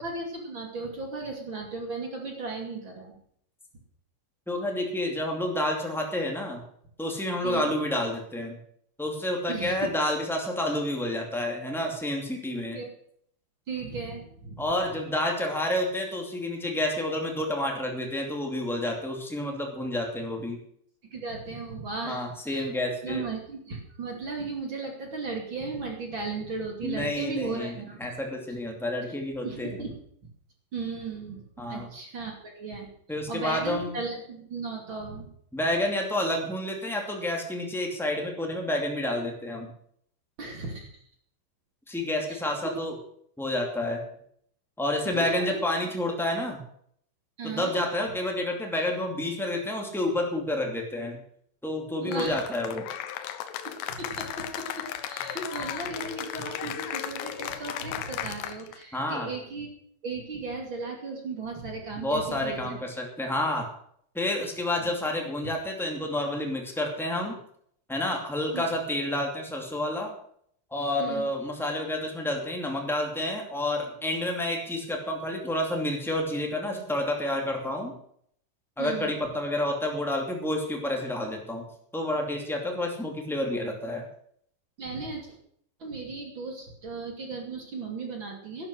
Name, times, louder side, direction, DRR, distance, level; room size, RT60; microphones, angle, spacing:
voice 1, 0.0-3.2 7.4-7.7 9.5-9.9 12.5-12.9 13.7-14.7 21.1-22.7 23.0-28.1 29.4-29.9 30.7-32.9 33.3-35.3 40.4-41.0 42.3-42.4 45.1-45.6 47.4-47.7 52.0-52.4 53.6-59.7 60.0-62.8 64.8-64.9 68.5-68.6 71.0-71.3 78.8-79.1 84.8-85.4 85.8-88.7, right 3 dB, 35° right, 1 dB, 2.4 m, -36 dB
voice 2, 4.5-6.6 7.0-8.5 9.0-12.8 14.6-20.6 22.0-23.2 26.8-27.7 28.0-29.8 31.6-31.9 33.1-34.0 35.5-39.7 41.9-43.0 43.4-44.0 44.8-46.6 47.4-51.2 51.6-52.8 58.9-59.3 62.0-63.6 64.1-67.3 67.9-70.1 70.7-77.9 78.8-81.6 81.9-84.1, left 1 dB, ahead, 1 dB, 0.6 m, -29 dB
Cheering / Applause, 52.1-58.8, left 10 dB, 75° left, 2.9 m, -35 dB
12.0 x 11.5 x 6.4 m, 0.65 s
omnidirectional pair, 5.4 m